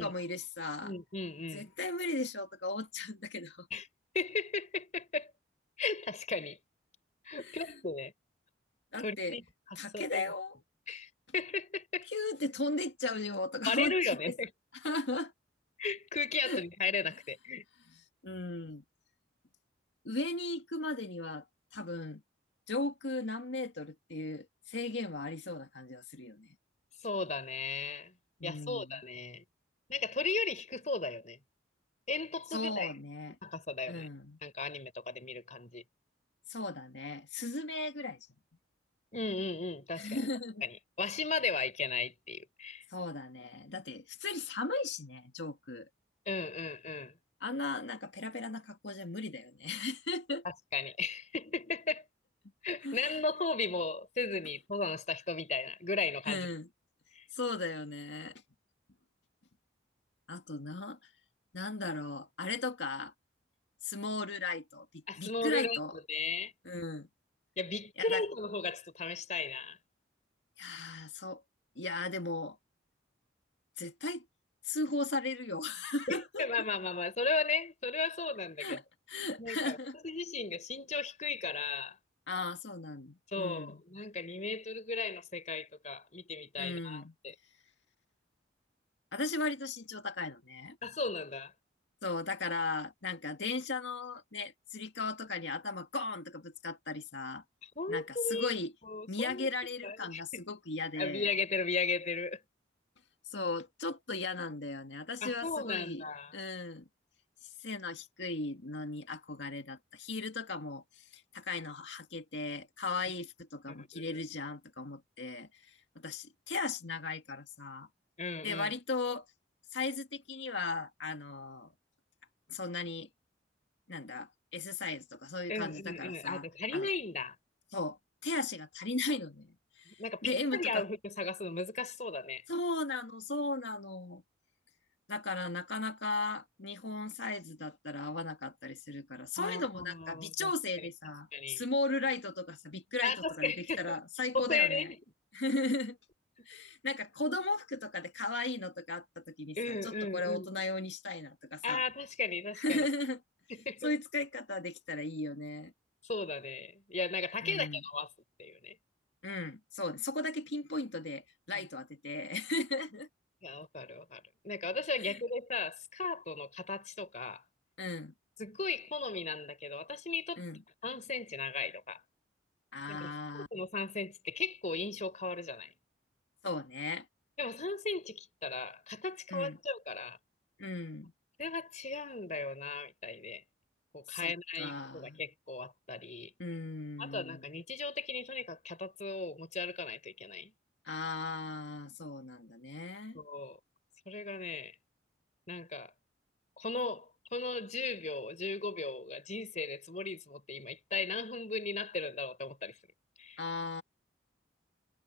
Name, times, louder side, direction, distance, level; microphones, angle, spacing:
voice 1, 0.0-0.9 1.5-3.7 7.4-7.6 8.9-9.4 9.8-10.6 12.1-14.4 14.8-15.3 16.5-16.6 18.2-18.8 20.0-21.4 21.7-22.2 22.7-26.5 28.4-29.0 32.5-33.4 33.9-34.4 36.5-38.2 40.0-40.6 42.9-45.9 47.4-50.4 52.8-53.1 56.3-56.7 57.3-58.4 60.3-61.0 61.5-63.1 63.8-66.0 66.6-67.1 68.0-68.3 70.6-71.4 71.8-72.6 73.8-74.2 74.7-76.5 78.6-78.8 79.1-80.0 82.3-83.8 86.6-87.1 89.1-90.8 92.0-97.4 97.9-98.7 99.1-101.3 103.3-106.0 106.3-106.9 107.6-115.7 116.0-117.9 118.4-119.2 119.7-121.7 122.5-123.1 123.9-126.4 126.7-126.9 127.7-128.0 128.2-130.9 132.5-134.2 135.1-144.9 145.3-146.0 146.5-151.8 152.6-153.2 153.8-155.7 157.4-157.8 159.2-163.1 165.0-165.2 167.8-168.1 170.4-170.6 172.7-173.5 176.4-177.1 179.3-179.6 180.6-181.1 184.1-185.2 186.4-187.4 190.9-193.2 203.4-203.8, left 3 dB, 80° left, 2.0 m, -37 dB
voice 2, 0.8-1.7 3.7-3.9 4.1-5.3 5.8-6.6 7.2-8.1 9.0-9.4 9.9-10.2 10.9-12.1 13.7-14.5 15.8-17.6 27.0-28.1 28.4-29.4 29.9-31.4 32.1-32.9 33.4-34.1 34.4-35.8 39.1-40.3 40.6-42.8 46.3-47.1 50.4-52.0 52.6-56.5 57.2-57.3 65.1-65.8 66.1-66.5 67.6-69.8 76.1-78.8 79.4-79.8 80.0-82.0 83.3-87.3 90.8-91.5 97.8-98.5 98.8-99.5 99.8-100.5 101.0-102.4 105.2-106.3 113.9-114.2 118.2-118.7 125.5-127.3 129.9-132.4 139.4-140.5 141.3-141.6 143.0-144.0 144.3-145.0 149.5-150.5 151.6-152.8 153.5-153.9 156.1-158.1 158.4-158.7 161.5-161.7 163.4-167.4 168.4-170.4 170.8-172.0 172.9-175.7 177.4-180.2 181.4-183.4 183.9-186.3 187.0-190.5 193.1-193.6 194.1-194.7 195.5-195.9 196.6-202.7 203.2-203.4, left 4 dB, 40° left, 4.2 m, -36 dB
head